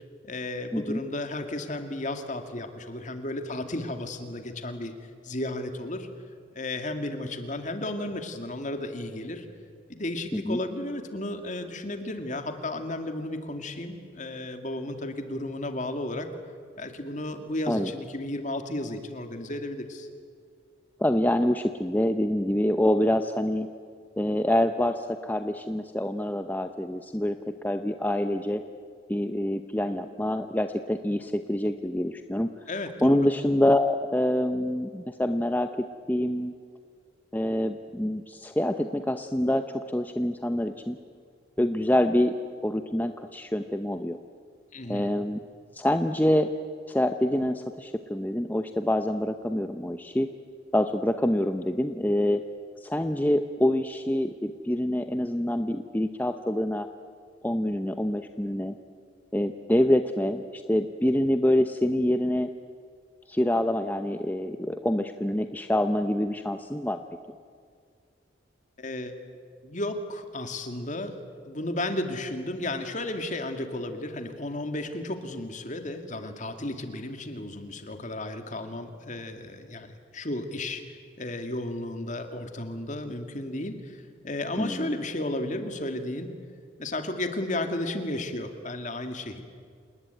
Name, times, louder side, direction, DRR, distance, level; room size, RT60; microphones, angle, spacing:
voice 1, 0.2-4.9 5.2-6.1 6.5-9.5 9.9-16.3 16.8-20.1 32.7-33.3 44.7-45.1 68.8-69.1 69.6-71.2 71.4-86.3 86.8-89.4, left 1 dB, 40° left, 6 dB, 2.3 m, -33 dB
voice 2, 21.0-23.7 24.2-28.6 29.1-32.5 33.0-36.5 37.3-41.0 41.6-42.4 42.6-44.2 44.9-45.4 45.7-46.5 46.9-50.3 50.7-52.4 52.8-56.9 57.4-58.8 59.3-62.5 63.3-67.0 84.6-84.9, left 1 dB, 10° left, 7 dB, 0.7 m, -26 dB
28.0 x 19.5 x 9.2 m, 2.1 s
head